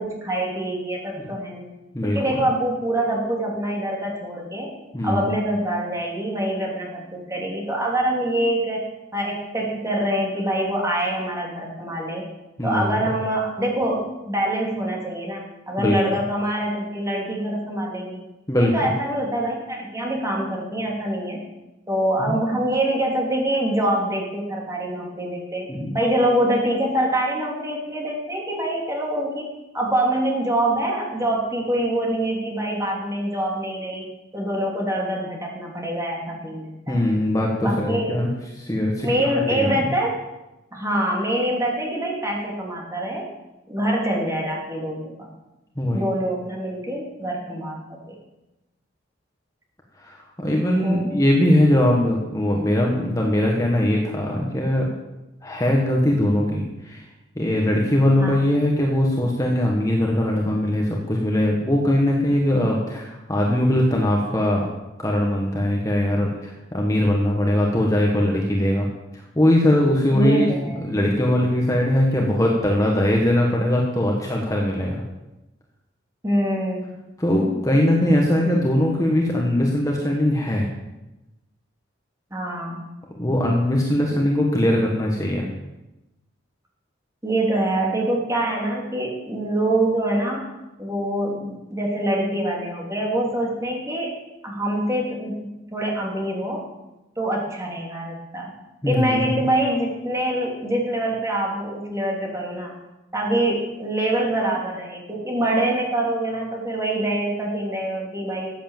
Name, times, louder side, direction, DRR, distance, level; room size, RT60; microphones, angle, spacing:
voice 1, 0.0-1.6 2.0-4.7 5.0-8.8 9.1-12.2 12.6-18.2 18.6-21.4 21.9-25.7 25.9-29.4 29.7-34.0 34.3-37.0 37.6-38.2 39.0-40.2 40.7-43.3 43.7-45.1 45.9-48.2 50.8-51.2 58.2-58.4 70.1-70.8 76.2-77.0 82.3-82.9 87.2-90.4 90.8-94.1 94.4-96.6 97.2-98.5 98.8-102.7 103.1-108.5, right 1 dB, 15° right, -2 dB, 3.4 m, -25 dB
voice 2, 4.9-5.3 12.6-13.2 15.8-15.9 18.5-18.9 22.2-22.4 25.7-26.0 36.9-38.3 38.6-39.7 45.8-46.0 50.0-54.8 55.4-57.0 57.4-64.6 65.0-68.9 69.1-75.0 77.2-80.7 83.2-85.5 98.8-99.4, left 1 dB, 15° left, -1 dB, 1.7 m, -21 dB
14.5 x 8.7 x 7.5 m, 0.99 s
head